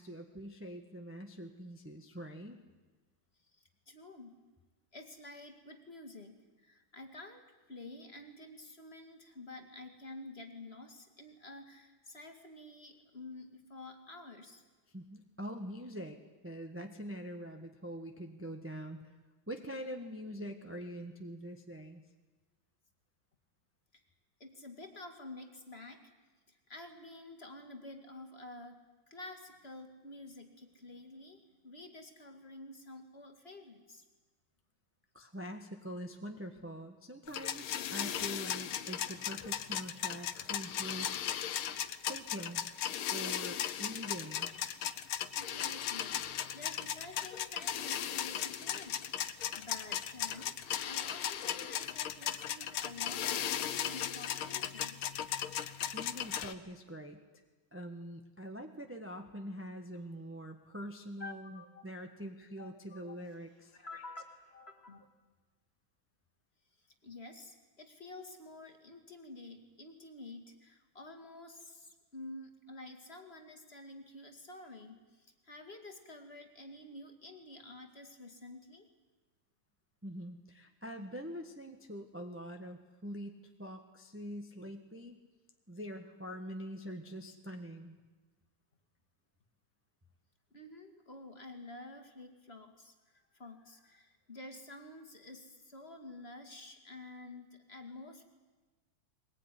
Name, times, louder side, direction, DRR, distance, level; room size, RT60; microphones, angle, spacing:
voice 1, 0.0-2.6 14.9-19.1 19.5-22.0 35.1-41.1 42.1-42.6 43.1-44.5 55.9-57.2 57.7-63.8 80.0-85.2 85.7-87.9, equal, 10° right, 4 dB, 1.1 m, -44 dB
voice 2, 3.4-4.4 4.9-14.6 24.4-26.1 26.5-34.0 45.3-55.0 61.2-61.8 62.2-63.1 63.7-65.1 66.8-78.9 90.5-98.2, left 2 dB, 30° left, 5 dB, 2.4 m, -50 dB
sound 1, 37.3-56.5, left 10 dB, 85° left, 1.8 m, -37 dB
21.5 x 20.5 x 10.0 m, 1.2 s
omnidirectional pair, 2.2 m